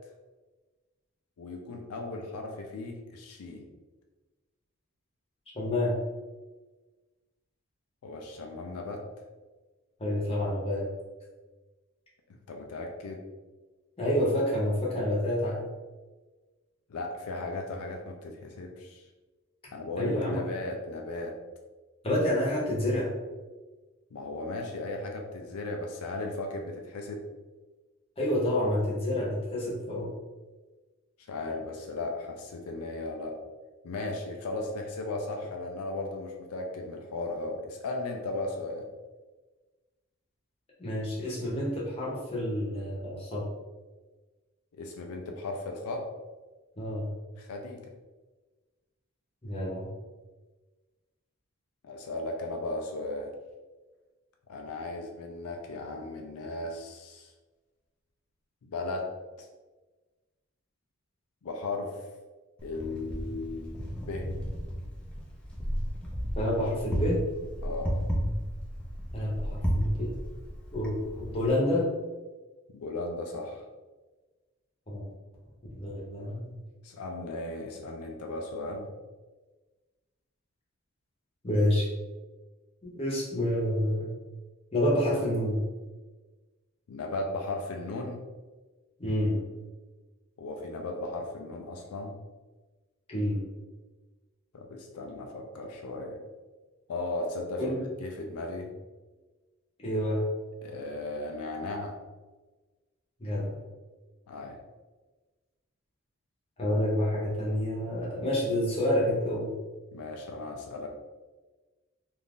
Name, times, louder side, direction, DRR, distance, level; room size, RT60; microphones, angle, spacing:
voice 1, 1.4-3.7 8.0-9.1 12.5-13.2 16.9-19.0 19.7-21.4 24.1-27.2 31.3-33.4 33.8-38.9 44.7-46.1 47.4-47.8 51.8-53.3 54.5-57.3 58.6-59.1 61.4-62.0 62.6-63.8 64.1-64.3 67.6-67.9 72.7-73.6 76.8-78.9 86.9-88.2 90.4-92.2 94.5-96.2 96.9-97.7 98.0-98.7 100.6-102.0 104.3-104.6 109.9-110.9, left 2 dB, 85° left, 2 dB, 0.4 m, -36 dB
voice 2, 5.5-6.0 10.0-10.9 14.0-15.6 19.9-20.4 22.0-23.1 28.2-30.1 40.8-43.4 46.8-47.1 49.4-49.9 66.3-67.2 69.1-70.2 70.7-71.9 74.9-75.0 75.7-76.5 81.4-81.9 82.8-84.1 84.7-85.7 89.0-89.4 93.1-93.4 97.6-97.8 99.8-100.2 103.2-103.6 106.6-109.5, left 1 dB, 25° left, -5 dB, 0.8 m, -28 dB
Wind, 62.6-71.5, equal, 5° left, 0.4 m, -33 dB
2.6 x 2.4 x 3.5 m, 1.3 s
head